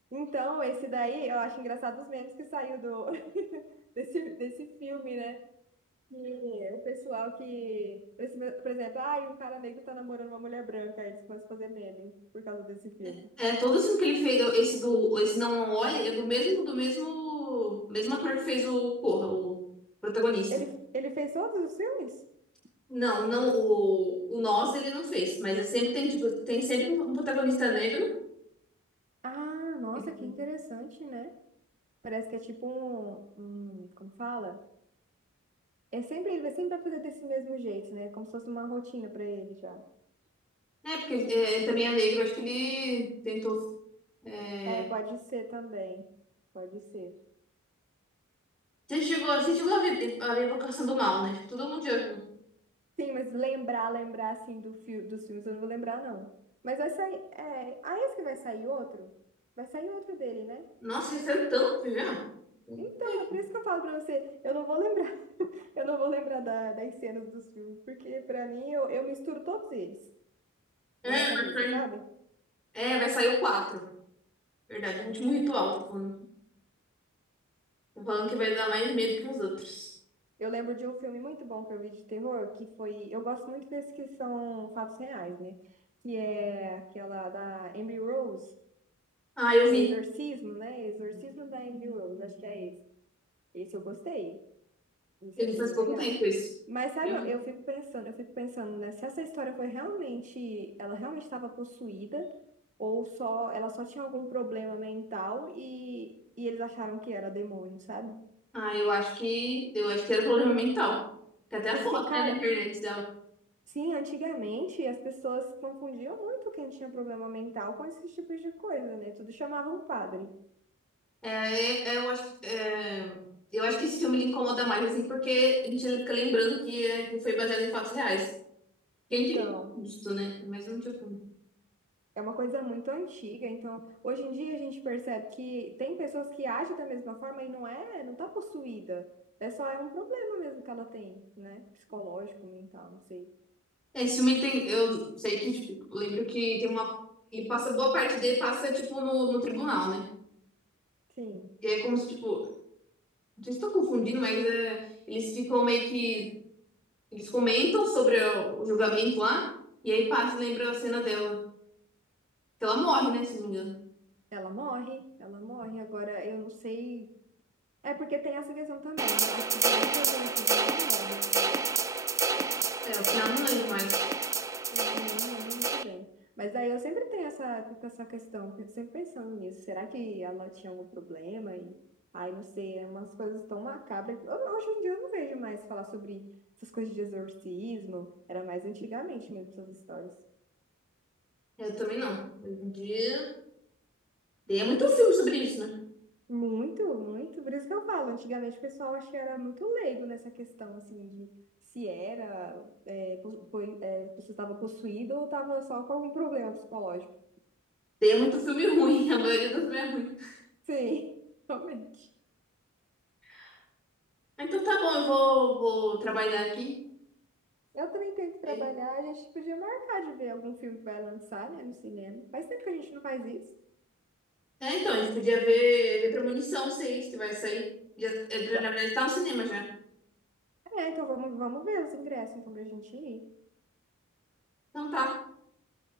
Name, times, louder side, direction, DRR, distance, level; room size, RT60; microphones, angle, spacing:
voice 1, 0.1-3.6 4.0-5.4 6.1-13.3 20.5-22.1 29.2-31.3 32.0-34.6 35.9-39.8 44.6-46.1 46.5-47.1 53.0-56.3 56.6-59.1 59.6-60.7 62.8-70.0 71.0-72.0 80.4-85.6 86.0-88.5 89.7-92.8 93.5-94.4 95.2-96.1 96.7-102.3 102.8-106.1 106.4-108.2 111.7-112.4 113.7-120.3 129.1-129.7 132.2-139.0 139.4-141.6 141.9-143.3 151.2-151.5 164.3-167.1 167.8-171.4 174.7-176.1 176.4-181.8 182.1-186.2 186.6-190.1 196.3-201.3 201.7-207.1 210.7-211.1 211.5-212.1 217.7-223.4 228.5-228.7 230.7-233.2, right 2 dB, 35° right, 7 dB, 1.1 m, -36 dB
voice 2, 13.4-19.6 20.0-20.5 22.9-28.1 30.2-30.3 40.8-43.6 44.2-44.8 48.9-52.2 60.8-62.2 62.7-63.2 71.0-71.8 72.7-73.8 74.7-76.1 78.0-79.9 89.4-89.9 95.4-96.5 97.0-97.3 108.5-111.0 111.5-113.0 121.2-123.2 123.5-128.2 129.1-129.4 129.7-131.2 143.9-146.9 147.3-150.0 151.6-152.4 153.4-154.8 155.1-156.3 157.1-159.4 159.8-161.4 162.6-163.7 172.8-174.0 191.6-193.2 194.5-195.7 208.0-210.3 213.2-213.5 214.4-216.8 218.5-218.6 224.6-227.6 228.0-229.6 234.7-235.1, left 1 dB, 5° left, -4 dB, 4.5 m, -28 dB
sound 1, 169.0-175.8, right 4 dB, 15° right, 0.5 m, -29 dB
18.5 x 16.5 x 3.4 m, 0.69 s
head